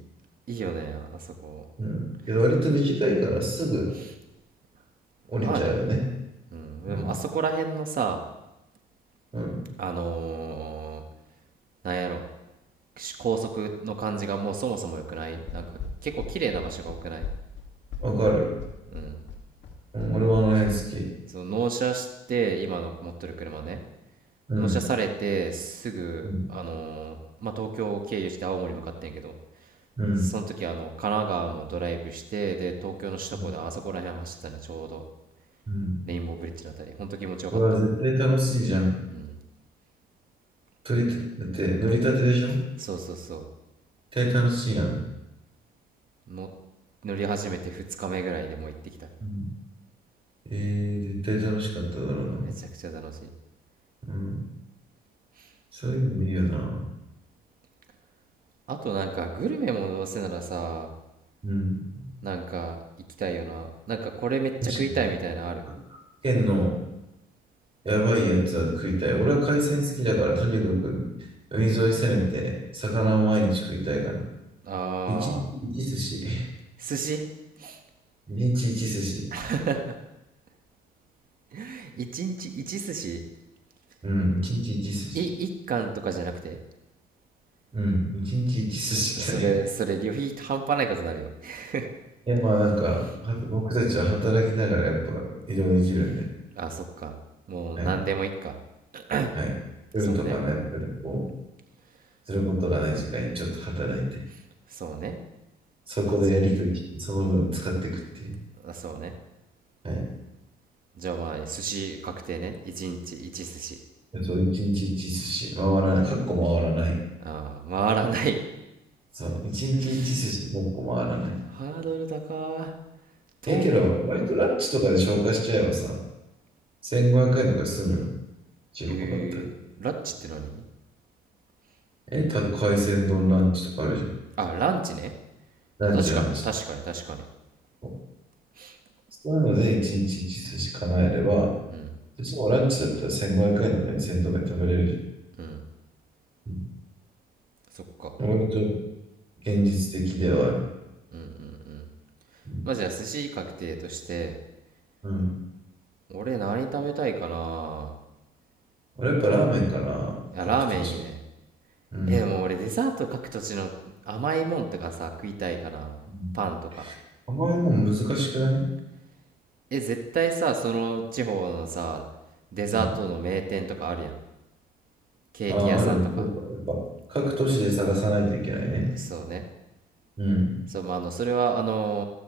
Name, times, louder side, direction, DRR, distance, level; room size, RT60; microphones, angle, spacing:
voice 1, 0.5-1.6 4.0-4.1 5.4-5.7 6.5-8.2 9.8-11.0 11.8-12.2 13.0-15.7 16.0-17.3 18.9-19.2 21.3-23.8 24.6-29.4 30.2-35.0 36.1-37.8 39.1-39.4 42.8-43.4 46.3-46.5 47.0-48.7 49.0-49.1 52.3-53.3 55.4-55.5 58.7-60.9 62.2-62.8 63.2-65.7 74.6-75.4 76.8-77.2 77.6-77.8 79.3-80.0 81.5-83.2 85.1-86.6 89.2-91.9 96.6-97.1 97.5-98.6 98.9-99.3 100.1-100.4 104.7-105.2 106.0-106.2 108.6-109.1 111.0-113.8 117.3-118.4 119.8-120.2 121.5-122.7 123.4-123.7 128.9-129.5 129.8-130.6 134.4-135.1 135.8-137.2 138.6-138.8 141.7-141.9 145.4-145.6 147.7-148.1 151.1-151.9 152.7-154.4 156.1-157.9 160.3-161.2 162.1-163.7 164.1-166.0 166.3-166.8 169.7-172.0 172.5-174.1 175.3-176.3 179.0-179.4 180.7-182.0, right 5 dB, 50° right, 5 dB, 1.6 m, -30 dB
voice 2, 1.8-3.9 5.3-6.1 6.9-7.1 9.3-9.6 18.0-18.5 19.9-21.1 24.5-24.8 26.2-26.4 30.0-30.3 33.3-33.4 35.7-36.0 37.5-39.0 40.8-42.6 44.1-45.0 49.2-49.5 50.5-52.5 54.0-54.4 55.7-56.9 61.4-62.1 64.6-65.0 66.2-66.8 67.8-71.1 71.5-74.2 75.1-75.4 75.6-76.5 78.3-79.2 84.0-85.2 87.7-89.5 92.3-96.3 97.8-97.9 99.3-99.5 99.9-101.3 102.3-104.2 105.9-108.4 109.8-110.0 114.1-117.0 119.1-121.4 123.5-126.0 126.8-128.1 128.7-129.4 132.1-134.1 135.8-136.4 139.2-141.5 142.2-145.0 146.5-146.6 148.2-148.8 149.4-150.6 152.4-152.7 155.0-155.3 159.0-160.2 160.8-160.9 161.9-162.2 166.1-166.3 167.3-168.7 172.7-172.8 175.5-176.8 177.1-178.9 180.2-180.5, right 1 dB, 30° right, -1 dB, 5.6 m, -25 dB
sound 1, 15.5-20.7, left 5 dB, 65° left, 2.3 m, -36 dB
14.5 x 14.0 x 3.3 m, 0.90 s
supercardioid pair, 70°, 19 cm